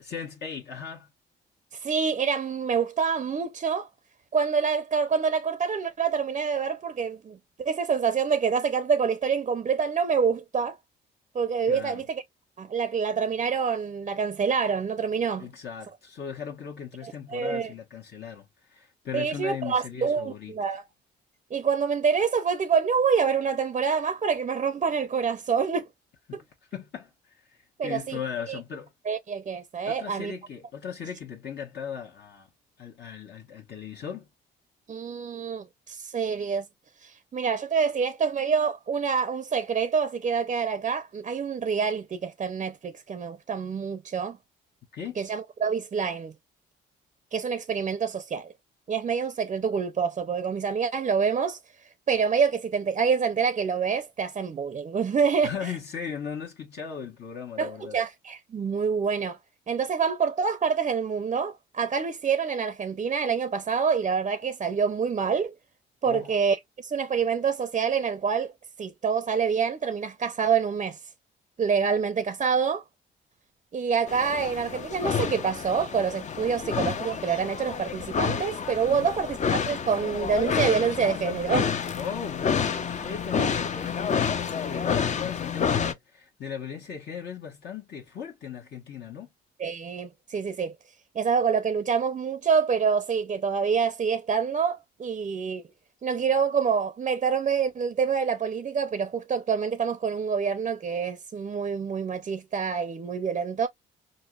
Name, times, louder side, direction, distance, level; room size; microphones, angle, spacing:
voice 1, 0.0-1.1 11.7-12.0 15.4-20.6 26.3-26.4 26.7-28.9 29.8-32.5 32.8-34.3 44.9-45.2 55.4-58.0 66.1-66.3 78.9-79.1 81.9-89.3, left 7 dB, 60° left, 1.1 m, -37 dB
voice 2, 1.7-3.9 4.3-10.8 11.3-12.2 12.6-15.5 17.0-17.7 19.1-20.8 21.5-25.9 27.8-28.2 28.5-28.6 29.1-30.3 34.9-36.7 37.0-44.4 45.2-46.3 47.3-48.5 48.9-51.6 52.1-55.7 57.6-59.4 59.7-65.5 66.0-68.5 68.8-71.0 71.6-72.8 73.7-81.7 83.4-83.5 89.6-90.7 91.1-95.6 96.0-103.7, right 6 dB, 35° right, 0.5 m, -26 dB
sound 1, 74.1-85.9, left 6 dB, 35° left, 0.5 m, -29 dB
5.2 x 2.0 x 2.3 m
cardioid pair, 90°, 20 cm